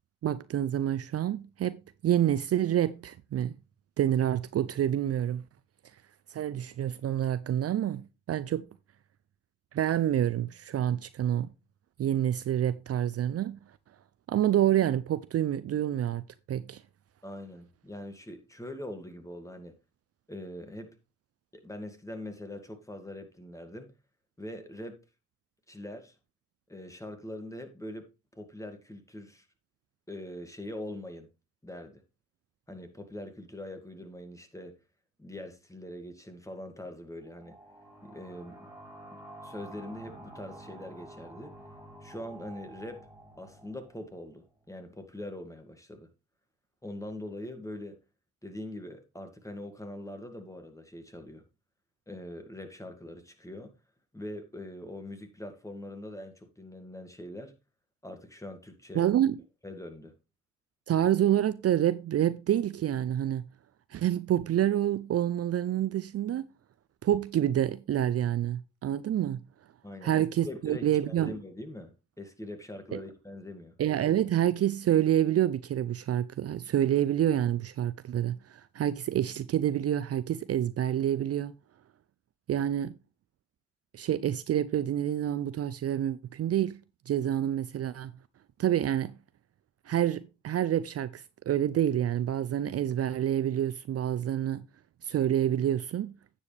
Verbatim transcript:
baktığın zaman şu an. Hep yeni nesil rap mi denir artık o türe, bilmiyorum. Sen ne düşünüyorsun onlar hakkında, ama ben çok beğenmiyorum şu an çıkan o yeni nesil rap tarzlarını. Ama doğru, yani pop duymu- duyulmuyor artık pek. Aynen. Yani şu, şöyle oldu gibi oldu hani e, hep ben eskiden mesela çok fazla rap dinlerdim ve rapçiler e, şarkılarında hep böyle popüler kültür e, şeyi olmayın derdi. Hani popüler kültüre ayak uydurmayın, işte diğer stillere geçin falan tarzı, böyle hani e, sözlerinde hep bu tarz şeyler geçerdi. Şu an hani rap aslında pop oldu. Yani popüler olmaya başladı. Ondan dolayı böyle dediğin gibi artık hani o kanallarda da bu arada şey çalıyor. E, rap şarkıları çıkıyor. Ve e, o müzik platformlarında da en çok dinlenilen şeyler artık şu an Türkçe Zaten rap'e döndü. tarz olarak da rap rap değil ki, yani hani hem popüler ol- olmalarının dışında pop gibi deler yani, anladın mı? Aynen. Eski Herkes rap'lere hiç söyleyebiliyor. benzemiyor değil mi? Eski rap şarkılara hiç benzemiyor. E, ya evet, herkes söyleyebiliyor bir kere bu şarkı söyleyebiliyor yani bu şarkıları. Herkes eşlik edebiliyor, herkes ezberleyebiliyor. Yani şey, eski rapleri dinlediğin zaman bu tarz şeyler mümkün değil. Ceza'nın mesela, tabii yani her her rap şarkısı öyle değil yani. Bazılarını ezberleyebiliyorsun, bazılarını söyleyebiliyorsun.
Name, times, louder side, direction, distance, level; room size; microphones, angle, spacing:
voice 1, 0.2-3.5 4.0-5.4 6.3-8.7 9.7-11.5 12.0-13.6 14.3-16.2 16.5-16.8 58.9-59.4 60.9-63.4 63.9-66.4 67.0-69.4 70.0-71.3 72.9-73.0 73.8-81.5 82.5-82.9 83.9-86.8 87.1-88.1 88.6-89.2 89.9-94.6 95.0-96.2, right 11 dB, 50° right, 0.5 m, -28 dB
voice 2, 17.2-19.8 20.3-21.0 21.6-23.9 24.4-25.0 25.7-26.2 26.7-28.1 28.3-29.5 30.1-31.3 31.6-32.0 32.7-34.8 35.2-37.6 38.0-38.7 39.1-41.6 42.0-43.1 43.4-46.1 46.8-48.0 48.4-51.4 52.1-53.7 54.1-57.5 58.0-59.0 59.6-60.1 69.8-73.7, left 1 dB, 10° left, 2.2 m, -42 dB
Deep Pass By, 37.2-44.6, right 1 dB, 10° right, 4.6 m, -49 dB
9.6 x 7.6 x 3.4 m
supercardioid pair, 50°, 30 cm